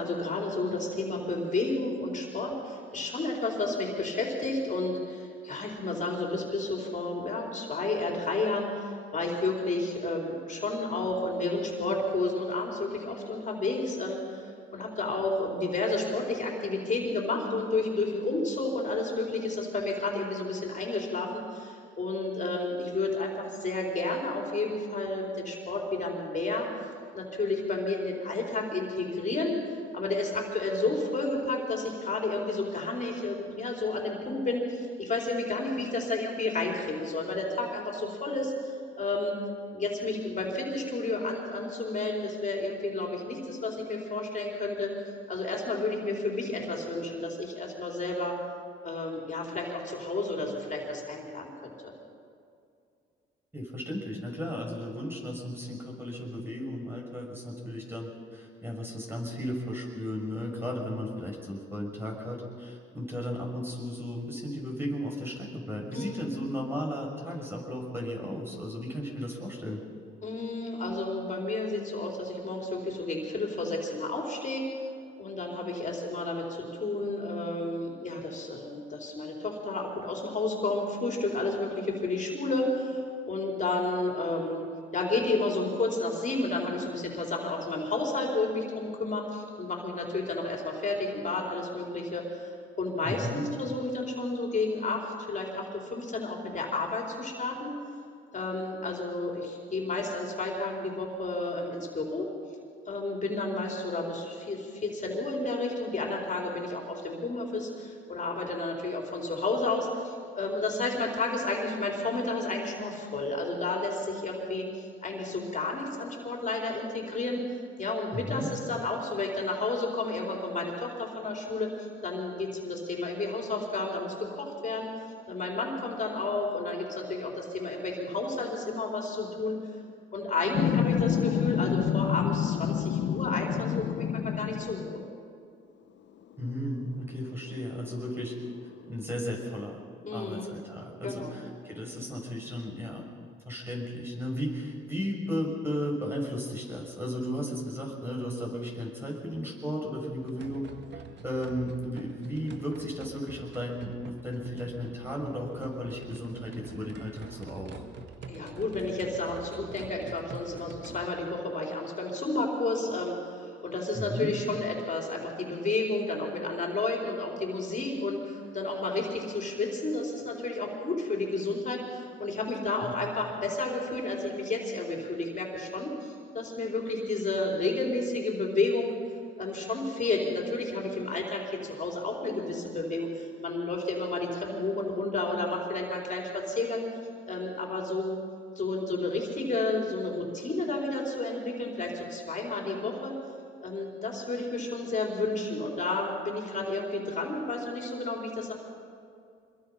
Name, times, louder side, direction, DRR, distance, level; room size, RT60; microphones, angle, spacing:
voice 1, 0.0-39.4 39.7-44.9 45.3-48.4 48.8-51.9 65.9-66.2 70.2-74.6 75.2-84.6 84.9-97.7 98.3-102.3 102.9-117.4 117.8-129.6 130.1-135.0 140.0-140.5 141.0-141.3 158.3-179.0 179.4-186.8 187.3-188.2 188.6-193.1 193.6-198.5, left 2 dB, 40° left, 0 dB, 4.5 m, -31 dB
voice 2, 53.5-69.8 93.0-93.5 118.1-118.5 136.4-138.3 138.9-139.8 140.1-143.0 143.4-150.6 150.9-157.7 163.9-164.3 172.8-172.9, equal, 10° right, 0 dB, 6.4 m, -35 dB
sound 1, 130.5-135.0 136.3-136.4 136.8-138.9, left 9 dB, 65° left, 0.9 m, -29 dB
sound 2, 150.2-161.1, right 4 dB, 60° right, 1.8 m, -45 dB
26.0 x 22.0 x 5.9 m, 2.3 s
cardioid pair, 90°, 20 cm